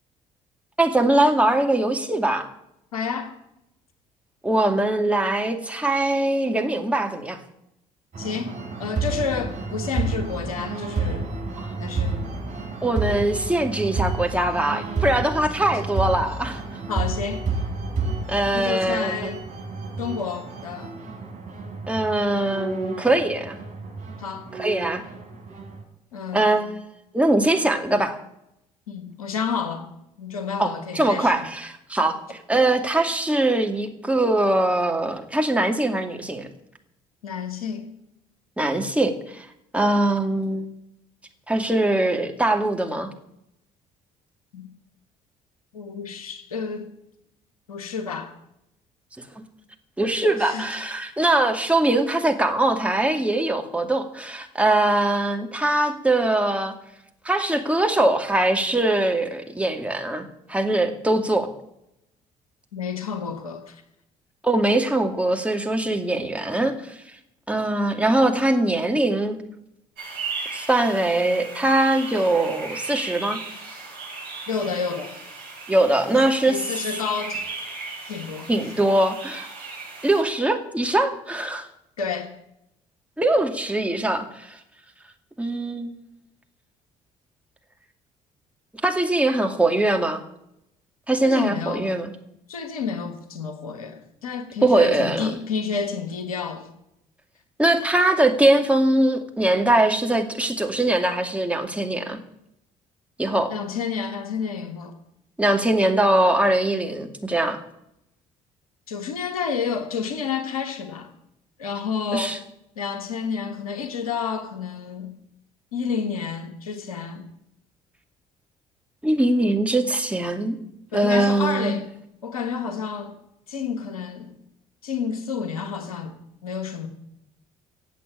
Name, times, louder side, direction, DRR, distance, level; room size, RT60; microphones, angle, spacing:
voice 1, 0.8-2.5 4.4-7.4 11.6-11.7 12.8-16.6 18.3-19.3 21.9-23.6 24.5-25.0 26.3-26.8 27.1-28.2 30.6-36.5 38.6-39.5 39.7-40.7 41.5-43.1 50.0-56.7 57.2-61.5 64.4-67.0 67.5-69.4 70.5-73.4 75.7-76.6 78.5-79.5 80.0-81.7 83.2-84.6 85.4-85.9 88.8-90.2 91.1-92.1 94.6-95.3 97.6-102.2 103.2-103.5 105.4-107.6 112.1-112.4 119.0-120.6 120.9-121.8, right 1 dB, 5° right, 4 dB, 2.4 m, -22 dB
voice 2, 2.9-3.3 8.2-8.5 8.8-11.3 11.8-12.3 15.7-15.8 16.9-17.5 18.5-19.4 20.0-20.9 24.2-24.5 26.1-26.7 28.9-29.9 30.2-31.5 37.2-37.8 44.5-44.6 45.7-46.9 47.7-48.3 50.4-50.7 62.7-63.8 74.5-75.1 76.1-76.2 76.4-77.4 78.1-78.5 82.0-82.3 91.2-91.9 92.5-96.7 103.5-104.9 108.9-111.1 111.6-112.4 112.8-115.1 115.7-117.3 120.9-121.9 122.2-123.2 123.5-124.3 124.8-126.2 126.4-126.9, left 6 dB, 80° left, 9 dB, 1.5 m, -30 dB
sound 1, 8.1-25.8, right 3 dB, 45° right, 4.8 m, -30 dB
sound 2, 70.0-80.2, right 4 dB, 60° right, 6.4 m, -36 dB
16.5 x 7.8 x 8.5 m, 0.82 s
figure-of-eight pair, 50°, 18 cm